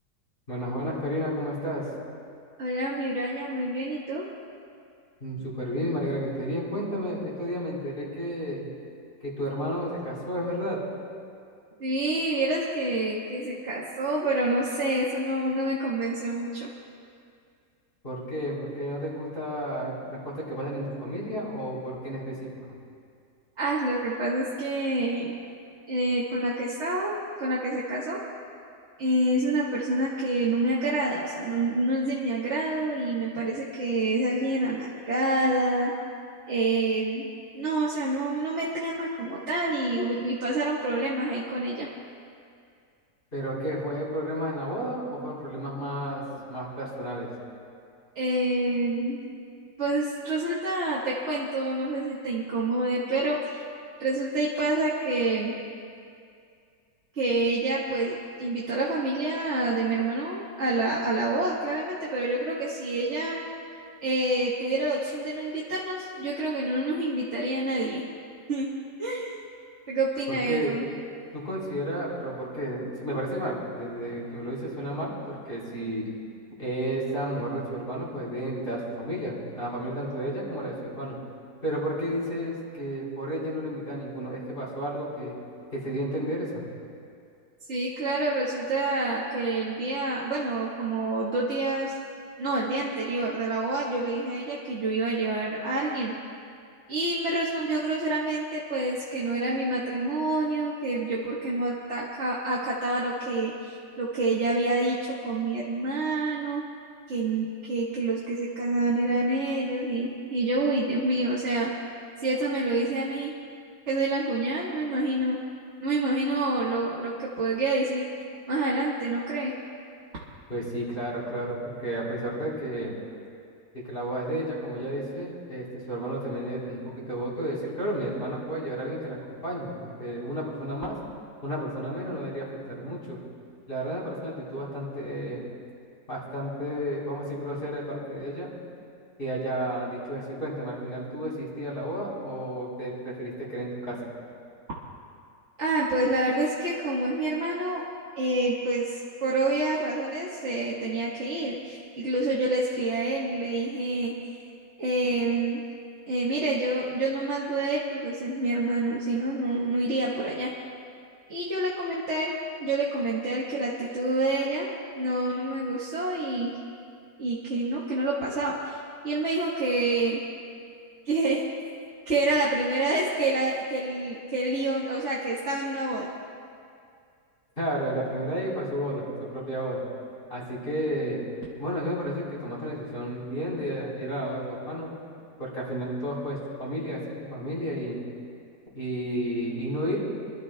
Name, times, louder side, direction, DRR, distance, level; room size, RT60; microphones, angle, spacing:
voice 1, 0.5-1.8 5.2-8.7 9.2-10.8 18.0-22.5 43.3-47.3 70.3-70.8 71.3-76.0 76.6-81.1 81.6-85.3 85.7-86.6 120.5-122.9 123.7-129.2 129.4-129.7 130.0-130.9 131.4-133.2 133.7-135.4 136.1-138.5 139.2-144.1 177.6-179.8 180.3-181.2 181.6-184.9 185.4-188.0 188.7-190.1, equal, 30° left, -6 dB, 4.0 m, -32 dB
voice 2, 2.6-4.2 11.8-16.7 23.6-25.3 25.9-28.2 29.0-35.9 36.5-37.3 37.5-41.9 48.1-49.2 49.8-53.6 54.0-55.5 57.1-63.4 64.0-68.0 68.5-68.7 69.0-69.4 69.9-70.8 87.7-91.9 92.4-96.1 96.9-106.6 107.1-111.7 112.2-113.3 113.9-115.4 115.8-118.1 118.5-119.5 145.6-147.8 148.1-154.1 154.8-155.6 156.1-160.5 161.3-162.3 162.6-164.7 164.9-166.6 167.2-168.8 169.0-170.2 171.0-171.4 172.0-176.1, right 2 dB, 40° right, -7 dB, 1.4 m, -27 dB
29.0 x 12.0 x 2.2 m, 2.3 s
omnidirectional pair, 2.0 m